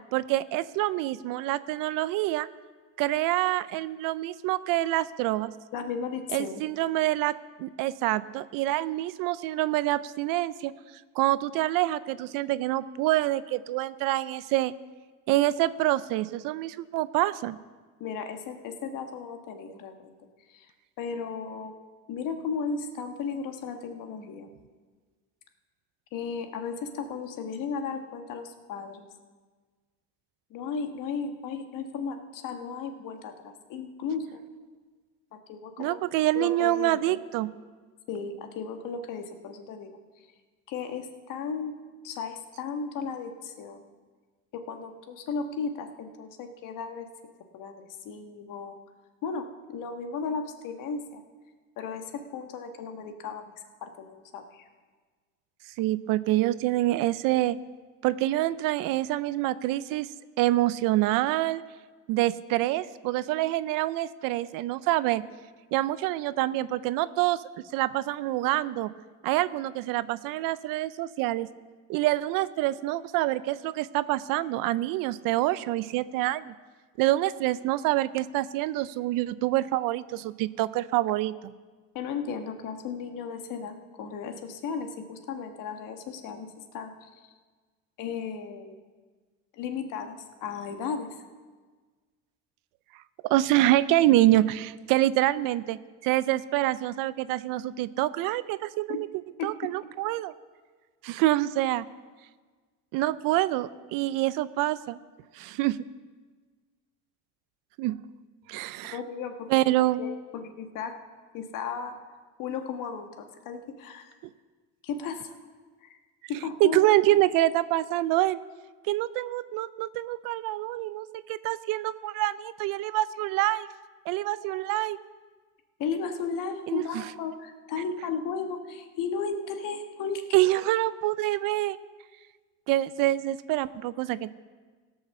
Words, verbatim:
porque es lo mismo, la tecnología crea el- lo mismo que las drogas, La misma el adicción. síndrome de la... Exacto, y da el mismo síndrome de abstinencia cuando tú te alejas, que tú sientes que no puedes, que tú entras en ese, en ese proceso, eso mismo pasa. Mira, ese, ese dato no lo tenía realmente. Pero mira cómo es tan peligrosa la tecnología, que a veces hasta cuando se vienen a dar cuenta los padres, no hay, no hay, no hay, no hay forma, o sea, no hay vuelta atrás. Incluso, aquí voy No, como porque ya el lo niño es un que dice, adicto. sí, aquí voy con lo que dice, por eso te digo, que es tan, o sea, es tanto la adicción, que cuando tú se lo quitas, entonces queda agresivo, se pone agresivo. Bueno, lo mismo de la abstinencia, pero ese punto de que lo medicaban, esa parte no lo sabía. Sí, porque ellos tienen ese, porque ellos entran en esa misma crisis emocional, de estrés, porque eso les genera un estrés el no saber. Y a muchos niños también, porque no todos se la pasan jugando. Hay algunos que se la pasan en las redes sociales y le da un estrés no saber qué es lo que está pasando a niños de ocho y siete años. Le da un estrés no saber qué está haciendo su youtuber favorito, su TikToker favorito. Yo no entiendo qué hace un niño de esa edad con redes sociales y justamente las redes sociales están eh, limitadas a edades. O sea, es que hay niños que literalmente se desesperan si no sabe qué está haciendo su TikTok. Ay, ¿qué está haciendo mi TikTok? No puedo. O sea, no puedo. Y, y eso pasa. No digo porque, Pero, porque, porque quizá, quizá uno como adulto se está diciendo, ¿qué pasa? ¿Qué y tú pasó? no entiendes qué le está pasando a él. Que no tengo, no, no tengo cargador y no sé qué está haciendo fulanito. Y él iba a hacer un live. Él iba a hacer un live. Él iba a hacer un live Y, no, jugando tal y tal juego y no entré porque... y yo no lo pude ver. Que se desesperan por cosas que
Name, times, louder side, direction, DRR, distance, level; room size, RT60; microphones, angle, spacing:
voice 1, 0.1-2.5 3.0-5.5 6.3-7.3 7.6-10.7 11.2-14.7 15.3-17.6 35.8-37.5 55.8-57.6 58.0-60.1 60.4-61.6 62.1-65.2 65.7-67.4 67.7-68.9 69.2-71.5 71.9-76.5 77.0-81.5 93.2-99.1 99.4-100.3 101.0-101.9 102.9-105.0 105.3-105.8 107.8-108.0 108.5-109.0 109.5-110.0 116.6-118.4 118.9-123.7 124.1-125.0 126.7-127.0 130.3-131.8 132.7-134.3, right 16 dB, 70° right, 17 dB, 0.6 m, -26 dB
voice 2, 5.7-6.6 18.0-20.1 20.5-20.7 21.0-21.7 22.1-24.5 26.1-29.1 30.5-34.4 35.3-36.0 36.3-37.2 38.1-40.0 40.7-41.7 42.0-43.8 44.5-47.1 47.5-48.8 49.2-51.2 51.8-53.5 53.8-54.6 81.9-87.2 88.0-88.8 89.5-91.1 98.9-99.0 99.4-99.5 108.9-109.7 110.0-111.0 111.3-112.0 112.4-114.1 114.8-115.4 115.8-116.0 116.3-117.2 125.8-130.2, left 5 dB, 60° left, 6 dB, 1.4 m, -35 dB
16.5 x 5.7 x 6.9 m, 1.4 s
cardioid pair, 120°, 35 cm